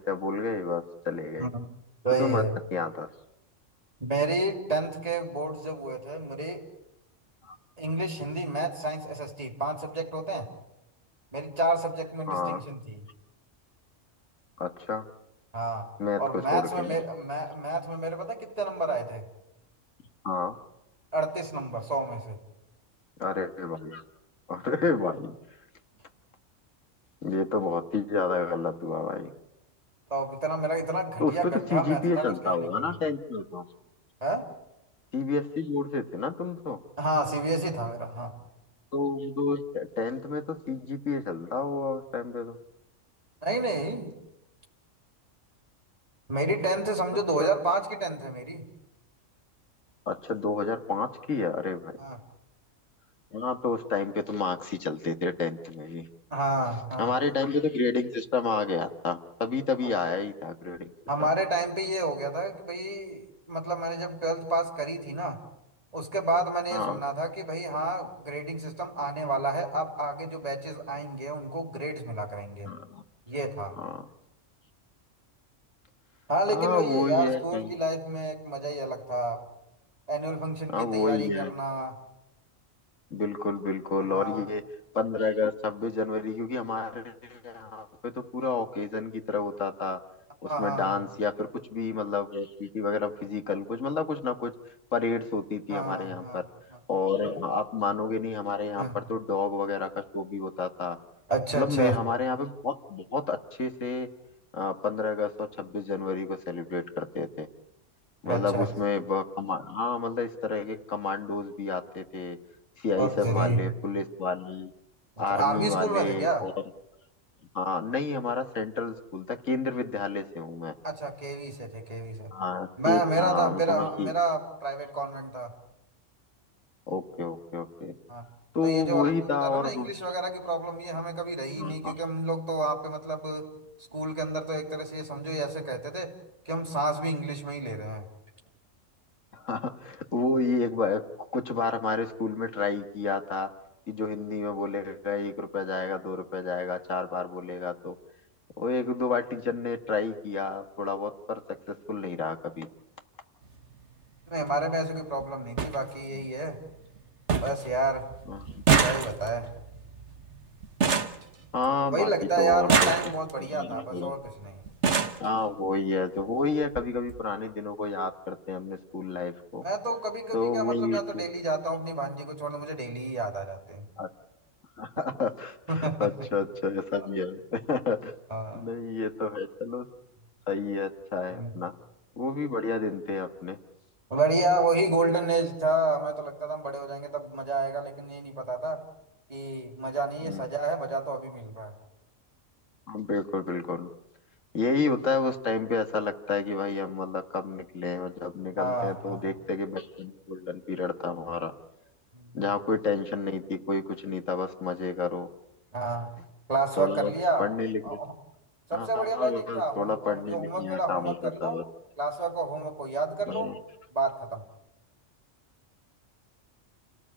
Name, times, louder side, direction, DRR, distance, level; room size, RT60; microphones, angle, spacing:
voice 1, 0.1-1.5 2.2-2.4 2.7-3.1 7.5-7.6 12.3-12.6 14.6-15.1 16.0-17.0 20.2-20.6 23.2-24.0 24.5-25.3 27.2-29.3 31.2-33.7 35.1-36.8 38.9-42.6 47.4-47.5 50.1-51.9 53.3-56.1 57.0-60.9 66.7-67.0 72.7-73.0 73.8-74.0 76.5-77.7 80.7-81.5 83.1-84.6 84.9-90.0 90.4-94.5 94.9-96.4 96.9-101.0 101.5-104.1 104.5-107.5 108.2-112.4 112.8-114.7 115.2-116.5 117.5-120.7 122.3-124.1 126.9-128.0 128.5-129.9 131.6-132.0 139.3-141.0 141.3-143.5 143.9-148.0 148.6-151.4 151.7-152.7 156.1-156.2 158.3-158.6 161.5-162.1 162.4-162.9 163.4-164.1 165.2-169.7 170.3-171.2 174.0-174.1 174.8-178.1 178.5-179.9 180.5-181.7 182.2-183.6 190.2-190.4 192.9-193.9 194.5-201.5 202.3-205.3 206.8-207.1 207.4-208.0 208.7-211.6 213.3-213.6, left 4 dB, 75° left, 8 dB, 2.0 m, -30 dB
voice 2, 2.0-2.5 4.0-6.6 7.8-10.5 11.3-13.0 15.5-15.9 16.2-19.2 21.1-22.4 30.1-32.8 34.2-34.5 37.0-38.4 43.4-44.1 46.3-48.7 52.0-52.2 56.3-57.2 59.8-59.9 61.1-65.4 65.9-72.7 73.3-73.7 76.3-79.4 80.1-82.0 84.1-84.5 90.4-91.0 95.7-96.4 97.2-97.3 98.8-99.0 101.3-102.0 108.2-108.7 113.0-113.7 115.3-116.5 120.8-122.3 122.8-125.5 128.1-128.2 128.6-129.1 129.4-133.5 133.9-136.1 136.4-138.1 154.3-156.6 157.4-158.1 158.8-159.5 161.9-164.6 169.6-173.8 175.7-176.1 178.3-178.7 181.3-181.5 184.1-188.8 189.3-191.7 198.5-199.3 202.1-202.3 205.7-206.2 206.5-207.5 207.8-208.1 208.7-211.6 212.0-213.6 213.9-214.4, right 2 dB, 30° right, 1 dB, 3.4 m, -30 dB
sound 1, 153.4-153.6 154.9-155.0 155.2-155.3 155.6-155.8 156.2-156.7 157.0-157.1 157.3-157.7 157.9-161.9 162.5-163.5 164.3-164.4 164.7-165.2 166.2-166.3 166.6-166.8 167.1-167.2, right 5 dB, 65° right, 1.7 m, -26 dB
30.0 x 18.5 x 8.6 m, 0.88 s
omnidirectional pair, 1.3 m